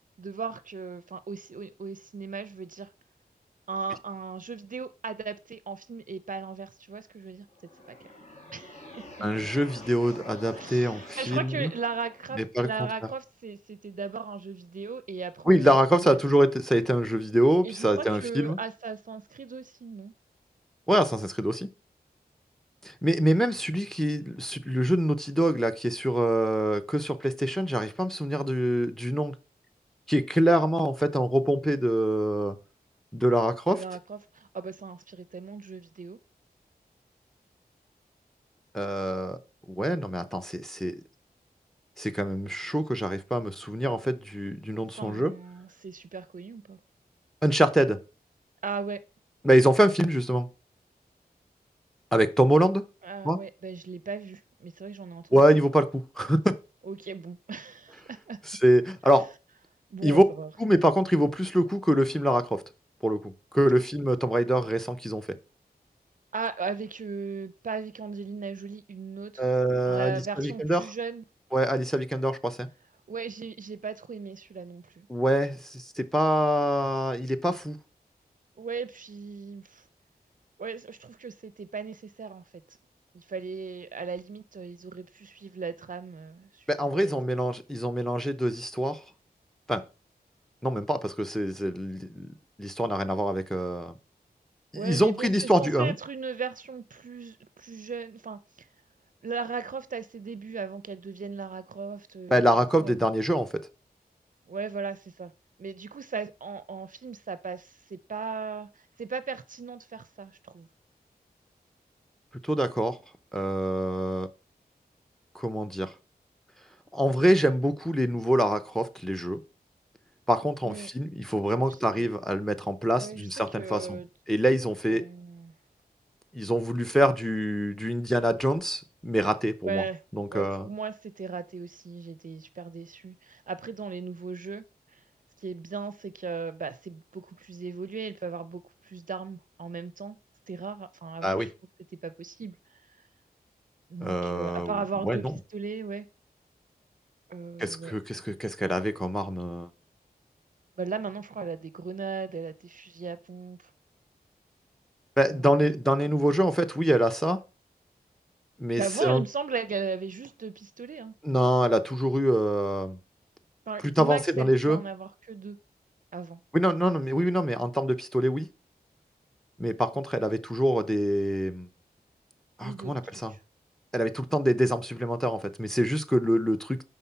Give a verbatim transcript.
de voir que enfin au ci au au cinéma, je veux dire, un Oui. un jeu vidéo adapté en film et pas l'inverse, tu vois ce que je veux dire? Peut-être c'est pas clair. Un jeu vidéo d adapté en Bah, je crois film, que Lara mais Croft pas le Lara contraire. Croft c'est c'était d'abord un jeu vidéo et après Oui, Lara ensuite Croft, ça a toujours été ça a été un jeu vidéo, et puis je ça a crois été un que film. Assassin's Creed aussi, non? Ouais, Assassin's Creed aussi. Mais mais même celui qui est ce le jeu de Naughty Dog là, qui est sur, heu, que sur PlayStation, j'arrive pas à me souvenir du du nom. Qui est clairement en fait un repompé de de Lara De Lara Croft. Croft. Ah bah, ça a inspiré tellement de jeux vidéo. Heu, ouais, non mais attends, c'est c'est c'est quand même chaud que j'arrive pas à me souvenir en fait du du nom de son jeu. Enfin, c'est super connu ou pas? Uncharted. Ah ouais. Bah, ils ont fait un film justement. Avec Tom Holland, je Ah crois. ouais, bah, je l'ai pas vu, mais c'est vrai que j'en ai entendu Ouais, il vaut pas le coup. OK, bon. C'est alors, il Bon à vaut le savoir. coup, mais par contre, il vaut plus le coup que le film Lara Croft, pour le coup, que le film Tomb Raider récent qu'ils ont fait. Ah, avec, heu, pas avec Angelina Jolie, une autre, Heu, la Alicia version Vikander? plus jeune. Ouais, Alicia Vikander, je crois c'est. Ouais, j'ai j'ai pas trop aimé celui-là non plus. Ouais, c c'est pas il est pas fou. Ouais, puis ouais, je trouve que c'était pas nécessaire en fait. Il fallait à la limite, ils auraient pu suivre la trame, heu, Bah, en vrai, ils ont suivante. mélange ils ont mélangé deux histoires. Enfin, non, même pas parce que c'est c'est l'hi l'histoire n'a rien à voir avec, heu i Ouais, ils mais ont pris bon, c'est l'histoire du censé un. être une version plus plus jeune, enfin, Lara Croft à ses débuts avant qu'elle devienne Lara Croft, heu, Bah, Lara tu Croft vois? des derniers jeux, en fait. Ouais, voilà, c'est ça. Mais du coup, ça en en film, ça passe c'est pas c'est pas pertinent de faire ça, je trouve. Plutôt d'accord, heu, comment dire? En vrai, j'aime beaucoup les nouveaux Lara Croft, les jeux. Par contre, en Mmh. film, il faut vraiment que tu arrives à le mettre en place Ouais, je d'une sais certaine façon que et là, ils ont fait ton ils ont voulu faire du du Indiana Jones, mais raté pour moi, Ouais, donc ouais, heu pour moi, c'était raté aussi, j'étais super déçue. Après, dans les nouveaux jeux, ce qui est bien, c'est que, bah, c'est beaucoup plus évolué, elle peut avoir beaucoup plus d'armes en même temps. C'était rare, enfin, Ah avant, je oui. trouve que c'était pas possible. Donc heu, à part Heu, avoir ouais, deux non. pistolets, ouais. Heu, Qu'est-ce que ouais. qu'est-ce que qu'est-ce qu'elle avait comme arme, heu? Bah, là, maintenant, je crois, elle a des grenades, elle a des fusils à pompe. Bah, dans les dans les nouveaux jeux, en fait, oui, elle a ça mais Bah, c'est moi, il me un semble elle qu'elle avait juste deux pistolets, hein. Non, elle a toujours eu, heu, Enfin, plus tu avances max, dans elle les pouvait en jeux avoir que deux avant. Oui, non, non, non, mais oui, oui, non, mais en termes de pistolet, oui mais par contre, elle avait toujours des, mmh, ah, Oui, comment on d'autres appelle ça? trucs. Elle avait tout le temps des des armes supplémentaires, en fait, mais c'est juste que le le truc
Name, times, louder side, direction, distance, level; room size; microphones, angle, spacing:
voice 1, 0.2-2.9 3.7-7.5 8.5-9.1 10.5-16.2 17.6-20.1 33.7-36.2 44.9-46.8 48.6-49.0 53.0-55.4 56.9-58.4 59.9-60.5 66.3-69.4 69.9-71.2 73.1-75.1 78.6-79.8 80.6-82.6 83.1-86.6 86.9-87.2 94.8-98.7 99.2-102.4 102.8-103.0 104.5-105.3 105.6-108.7 109.0-110.7 120.6-120.9 121.5-122.1 123.0-124.1 124.9-125.5 129.6-130.0 130.3-134.6 134.9-135.0 135.4-140.2 140.5-141.5 142.0-142.8 143.9-146.1 147.3-147.9 150.8-153.7 158.8-161.1 163.7-165.6 166.1-166.4 172.6-172.9 173.3-173.4, right 5 dB, 55° right, 0.5 m, -37 dB
sound 1, 7.5-12.5, left 1 dB, 45° left, 1.4 m, -46 dB
voice 2, 9.2-11.7 12.4-12.9 15.5-18.6 20.9-21.7 22.8-29.3 30.1-32.6 33.1-33.8 38.7-39.4 39.7-41.0 42.0-45.3 47.4-48.0 49.4-50.5 52.1-52.8 53.2-53.4 55.3-56.5 58.5-59.3 60.0-60.2 60.6-62.6 63.0-65.3 69.4-70.8 71.5-72.7 75.1-77.8 86.7-89.0 89.7-89.8 90.6-92.3 92.6-94.0 94.8-95.9 102.3-103.5 112.4-113.0 113.3-114.3 115.3-115.9 116.9-119.4 120.3-124.0 124.3-125.0 126.3-129.8 130.1-130.7 141.2-141.5 144.0-144.7 145.0-145.3 147.6-149.7 155.2-157.4 158.6-159.2 161.2-163.0 163.8-164.8 166.5-168.5 169.6-171.7 172.6-173.3 173.9-176.9, equal, ahead, 0.7 m, -25 dB
5.3 x 3.7 x 5.7 m
wide cardioid pair, 65°, 16 cm